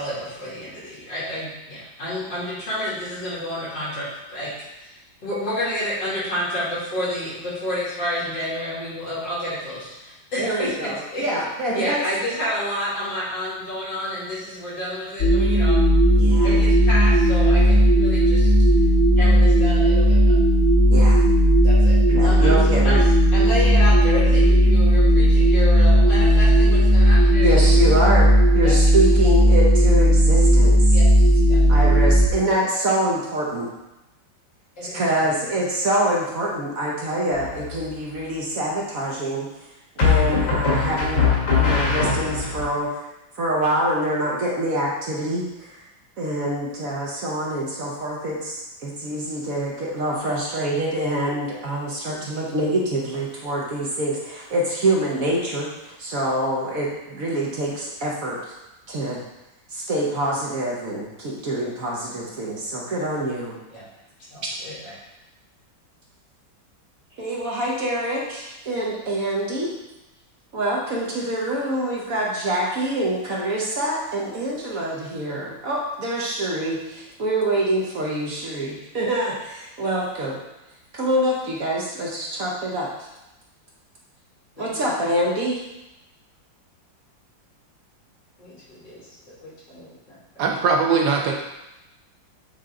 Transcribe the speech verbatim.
before the end of the year. I, I, yeah, I'm, I'm determined this is going to go under contract. Like, we're, we're going to get it under contract before the before it expires in January. We will, I'll get it closed. There we go. Yeah, yeah. Yeah, I just had a lot on my on going on, and this is we're done with it. You know, yeah. It is passed, so I can really just hammer this down and it'll get done. Yeah, that's it. Yeah. I'm, just, okay. I'm, I'm laying it out there. I think you, you're preaching, you're uh, manifesting what's going to happen. Yes, you are. You're yes. speaking it to existence. Yes, yeah. Iris, and that's so important. Because it's so important, I tell you, it can be really sabotaging when they're having listings for, for a while and they're not getting the activity and uh, so on and so forth. It's it's easy to get a little frustrated and um, start to look negatively toward these things. It's human nature, so it really takes effort to stay positive and keep doing positive things. So good on you. Hey, well, hi, Derek and Andy. Welcome to the room. We've got Jackie and Carissa and Angela here. Oh, there's Shuri. We were waiting for you, Shuri. Welcome. Come on up, you guys. Let's chop it up. What's up, Andy? I'm probably not the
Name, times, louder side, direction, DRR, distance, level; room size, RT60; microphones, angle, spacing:
voice 1, 0.0-4.1 4.3-4.5 4.8-5.0 5.2-10.7 11.1-11.2 11.7-15.9 16.4-18.5 19.2-20.4 21.6-22.0 22.2-23.0 23.3-27.5 28.6-28.7 30.9-31.1 31.5-31.6 34.8-35.0 63.7-63.8 64.3-64.9 84.6-85.1 88.4-89.0 89.4-90.5, left 1 dB, 70° left, -9 dB, 3.4 m, -30 dB
voice 2, 10.4-12.0 16.2-16.5 20.9-21.2 22.1-23.0 27.4-31.0 31.7-33.7 34.9-39.5 40.0-43.0 43.4-45.8 46.2-58.5 58.9-59.2 59.7-63.6 64.4-64.5 67.2-69.7 70.5-80.4 80.9-83.1 84.6-85.6, right 1 dB, 55° right, -3 dB, 1.2 m, -25 dB
sound 1, 15.2-32.3, equal, 45° left, 1.0 m, -15 dB
sound 2, 37.3-37.9 40.0-42.7, left 5 dB, 90° left, 2.3 m, -21 dB
voice 3, 90.4-91.3, right 5 dB, 70° right, 2 dB, 1.1 m, -20 dB
8.4 x 3.6 x 3.7 m, 0.94 s
omnidirectional pair, 2.0 m